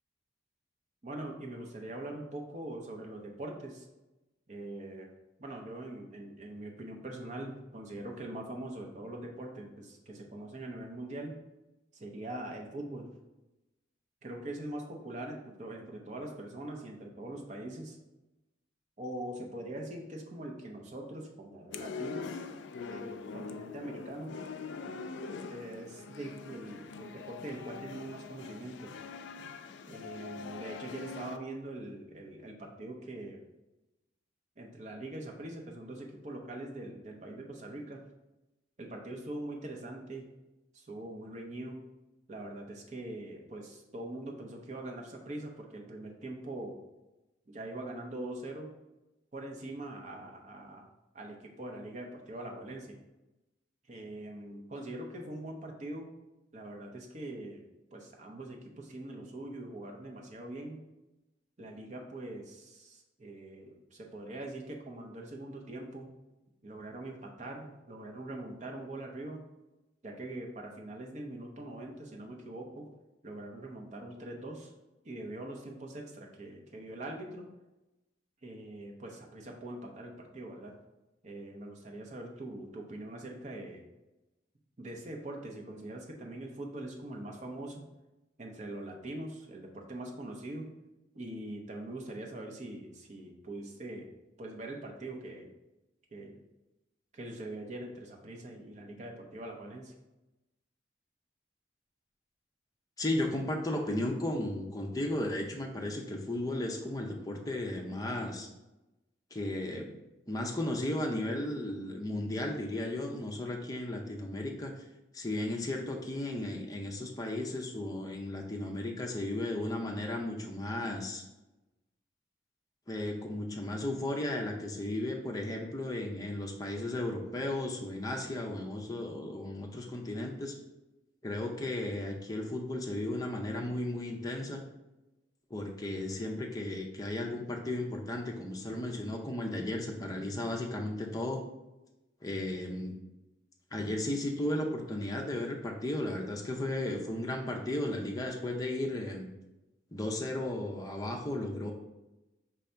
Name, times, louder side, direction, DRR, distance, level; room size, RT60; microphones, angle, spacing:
voice 1, 1.0-3.9 4.5-5.1 5.4-11.3 11.9-13.1 14.2-18.0 19.0-22.4 22.8-24.3 25.5-28.9 29.9-33.4 34.6-38.0 38.8-40.2 40.7-41.8 42.3-46.8 47.5-48.7 49.3-50.8 51.1-53.0 53.9-56.1 56.5-57.6 57.9-60.8 61.6-66.1 66.6-69.4 70.0-72.9 73.2-74.7 75.0-77.4 78.4-80.7 81.2-83.8 84.8-87.8 88.4-90.6 91.1-94.1 94.4-95.5 96.1-96.4 97.1-99.9, right 1 dB, 40° right, 1 dB, 0.7 m, -42 dB
sound 1, 21.7-31.4, left 5 dB, 70° left, 0.3 m, -43 dB
voice 2, 103.0-108.5 109.3-109.9 110.3-114.7 115.1-121.2 122.9-130.5 131.2-134.6 135.5-141.4 142.2-142.9 143.7-149.3 149.9-151.7, left 1 dB, 20° left, 1 dB, 0.6 m, -35 dB
5.5 x 2.7 x 3.3 m, 0.99 s
head